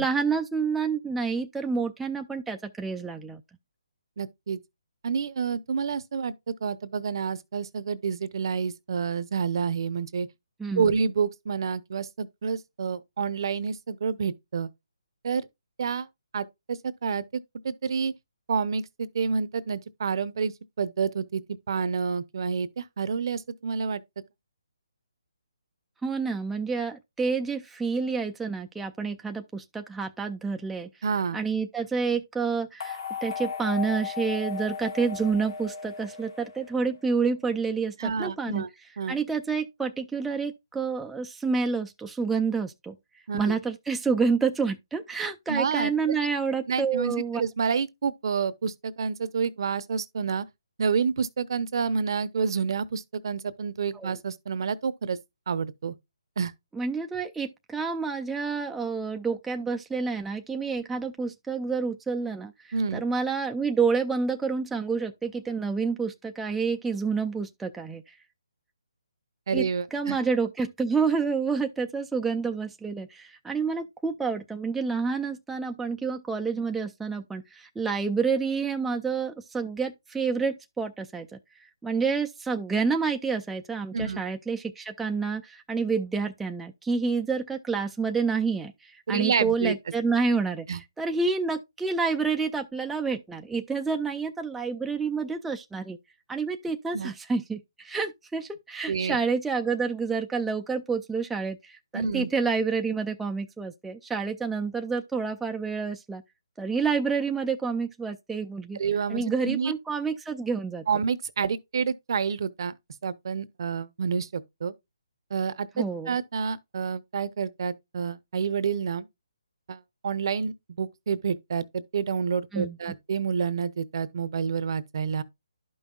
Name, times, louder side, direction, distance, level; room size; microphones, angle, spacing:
voice 1, 0.0-3.4 10.6-10.9 26.0-30.9 31.3-38.6 39.1-43.0 43.3-47.4 53.9-54.2 56.8-68.1 69.5-81.4 81.8-96.0 96.3-106.2 106.6-108.8 109.1-110.8 115.8-116.2 122.5-122.8, right 5 dB, 5° right, 0.3 m, -28 dB
voice 2, 4.2-4.6 5.0-10.3 10.8-14.7 15.2-15.5 15.8-16.1 16.3-18.1 18.5-24.0 31.0-31.4 38.0-38.7 39.0-39.2 43.3-43.6 45.5-46.3 46.7-50.5 50.8-55.2 55.5-56.0 56.4-56.5 62.7-63.0 69.5-70.2 83.9-84.2 89.1-89.7 90.7-90.8 96.9-97.1 98.9-99.2 101.9-102.3 108.7-109.7 110.9-112.7 113.0-114.7 115.3-119.1 119.7-125.2, right 6 dB, 55° right, 0.7 m, -29 dB
sound 1, 32.8-37.0, left 6 dB, 60° left, 1.8 m, -36 dB
11.5 x 5.4 x 2.3 m
hypercardioid pair, 155°, 3 cm